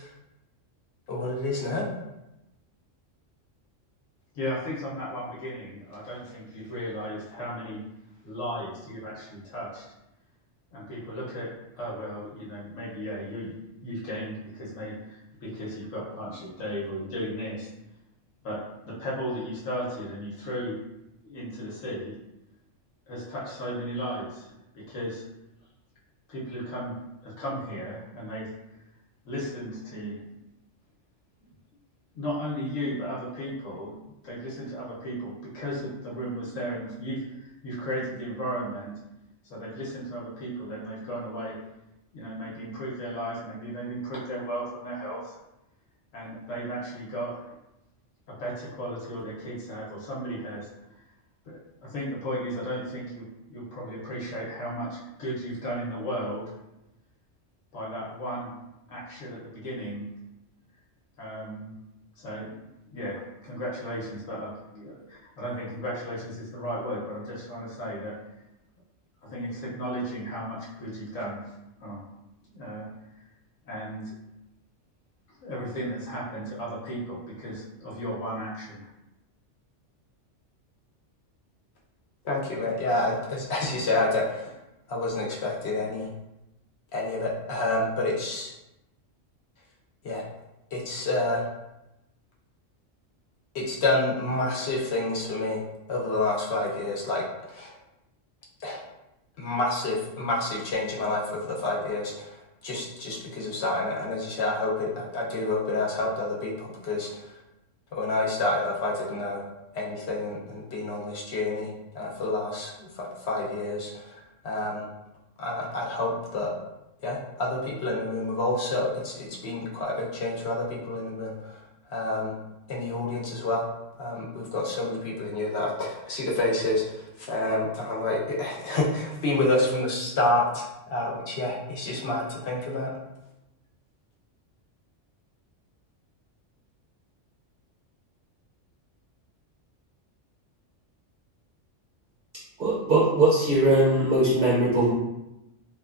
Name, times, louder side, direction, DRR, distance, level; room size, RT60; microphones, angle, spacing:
voice 1, 1.1-1.9 82.2-84.5 84.9-86.1 86.9-88.5 90.0-90.2 90.7-91.4 93.5-95.6 95.9-97.2 97.5-97.7 98.6-98.8 99.4-102.1 102.6-107.1 107.9-109.4 109.7-112.7 113.2-113.9 114.4-114.8 115.4-116.5 117.0-121.6 121.9-122.3 122.7-123.6 124.0-126.8 127.2-132.9, left 2 dB, 65° left, -3 dB, 0.8 m, -28 dB
voice 2, 4.3-7.8 8.2-9.8 10.7-11.5 11.7-17.7 18.4-18.6 18.9-20.8 21.2-22.2 23.1-25.2 26.3-27.0 27.2-28.5 29.2-30.3 32.1-34.0 34.2-39.0 39.5-41.6 42.1-45.4 46.1-47.4 48.3-50.7 51.4-56.4 57.7-58.5 58.9-60.0 61.2-61.7 62.2-68.1 69.2-71.5 71.8-72.0 72.5-72.9 73.6-74.1 75.4-78.9, equal, 85° left, -6 dB, 1.1 m, -35 dB
voice 3, 142.6-144.9, right 1 dB, 55° right, -7 dB, 0.7 m, -21 dB
2.9 x 2.2 x 2.3 m, 0.92 s
omnidirectional pair, 1.3 m